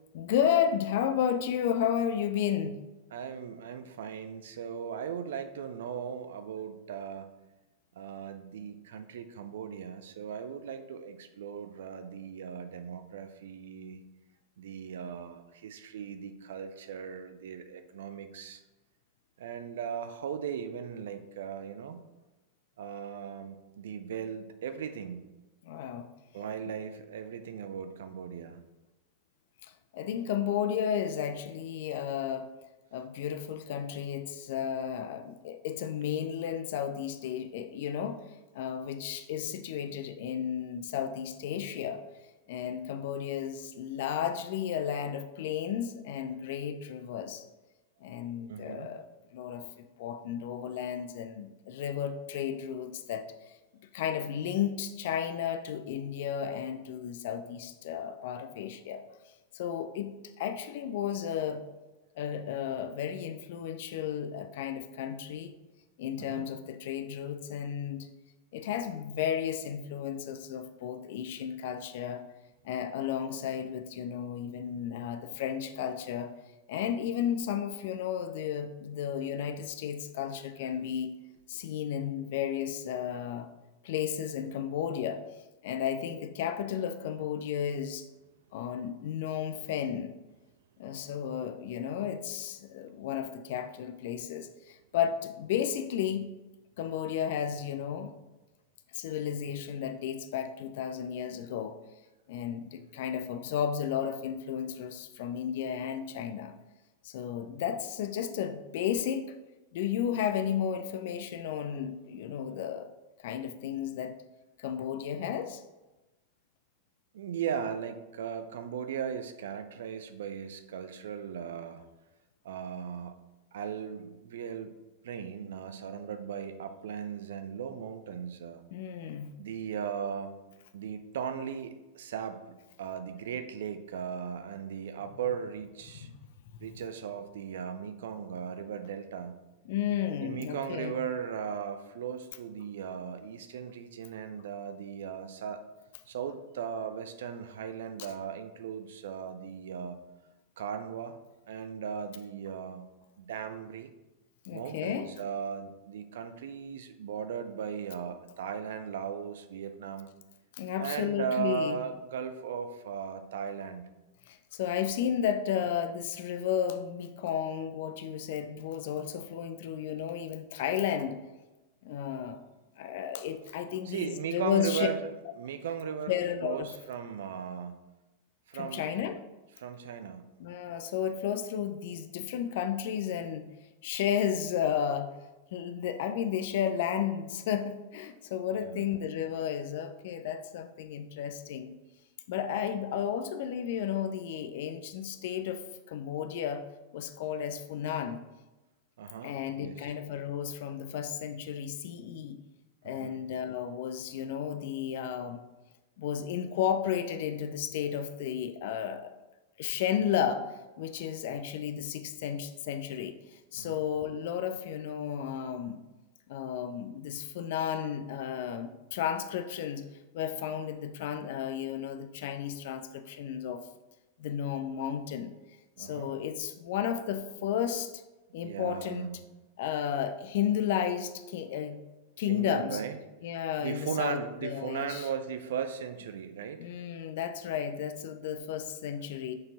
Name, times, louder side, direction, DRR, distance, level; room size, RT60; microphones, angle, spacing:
voice 1, 0.1-2.8 25.6-26.1 29.6-32.5 32.9-38.2 38.5-42.0 42.5-47.5 48.0-49.0 49.3-49.6 50.0-53.2 53.9-59.0 59.5-61.6 62.2-65.5 66.0-68.1 68.5-72.2 72.6-76.3 76.7-81.1 81.5-83.5 83.8-85.2 85.6-88.1 88.5-90.1 90.8-96.3 96.8-98.1 98.9-101.8 102.3-106.5 107.0-109.3 109.7-112.9 113.2-114.1 114.6-115.6 128.7-129.3 135.9-136.2 139.7-140.9 154.4-155.1 160.5-161.8 164.3-171.2 171.8-172.4 172.8-174.9 176.1-176.7 178.5-179.2 180.4-183.5 183.8-185.1 185.5-191.7 192.3-195.6 195.9-196.7 196.9-198.2 199.2-202.4 202.8-205.4 206.0-209.1 209.6-213.2 213.5-215.8 216.3-219.9 220.1-223.6 224.2-225.3 225.8-228.0 228.3-229.1 229.6-231.8 232.2-232.8 233.2-235.1 236.6-239.3, left 9 dB, 55° left, 8 dB, 0.5 m, -33 dB
voice 2, 3.1-7.3 7.9-14.0 14.6-18.6 19.4-22.0 22.8-25.2 26.3-28.6 48.5-48.9 66.2-66.5 117.1-121.8 122.4-123.2 123.5-124.8 125.0-128.6 129.4-130.3 130.7-132.4 132.8-136.1 136.6-139.4 140.2-145.6 146.1-150.0 150.6-151.2 151.5-152.8 153.2-153.9 154.5-160.1 160.8-163.9 173.9-175.1 175.4-176.1 176.4-177.8 178.5-178.8 179.6-180.2 188.5-188.8 199.0-199.9 202.8-203.2 213.5-213.8 225.8-226.1 228.4-229.2 232.3-233.0 233.6-236.6, right 7 dB, 60° right, 10 dB, 0.6 m, -37 dB
6.4 x 4.4 x 4.1 m, 1.1 s
figure-of-eight pair, 90°, 0 cm